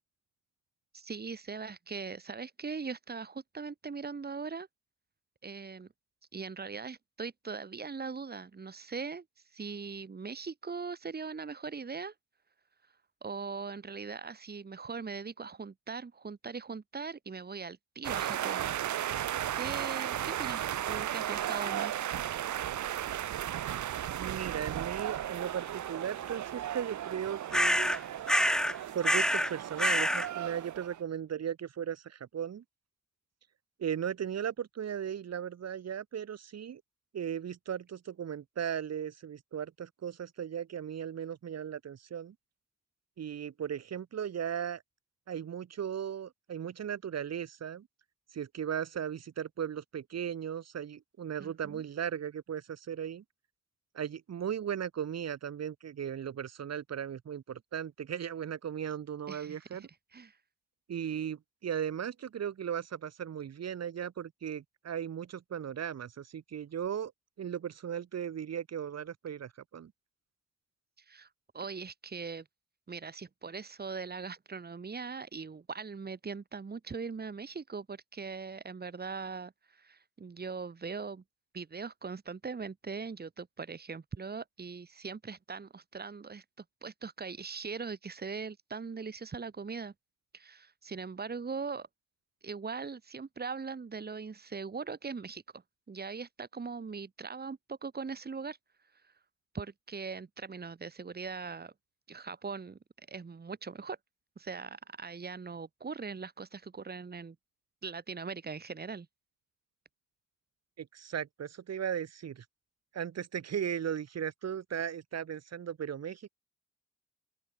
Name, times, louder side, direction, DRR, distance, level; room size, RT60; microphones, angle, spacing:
voice 1, 0.9-4.7 5.4-5.9 6.3-9.2 9.5-12.1 13.2-18.7 19.5-22.1 51.4-51.8 59.3-60.4 71.0-71.3 71.5-72.5 72.9-81.2 81.5-86.4 86.8-89.9 90.3-91.9 92.4-95.6 95.9-98.6 99.5-101.7 102.1-102.8 103.1-104.0 104.4-107.3 107.8-109.1, right 5 dB, 30° right, 4.8 m, -40 dB
sound 1, 18.0-31.0, right 11 dB, 75° right, 6.4 m, -35 dB
voice 2, 24.2-28.0 28.9-32.6 33.8-36.8 37.1-42.3 43.2-44.8 45.3-47.9 48.3-53.2 53.9-59.9 60.9-67.1 67.4-69.9 110.8-112.4 112.9-116.3, right 8 dB, 55° right, 5.6 m, -37 dB
sound 2, 27.5-28.0 28.3-28.8 29.0-29.5 29.8-30.3, equal, ahead, 2.2 m, -26 dB
open air
cardioid pair, 90°, 30 cm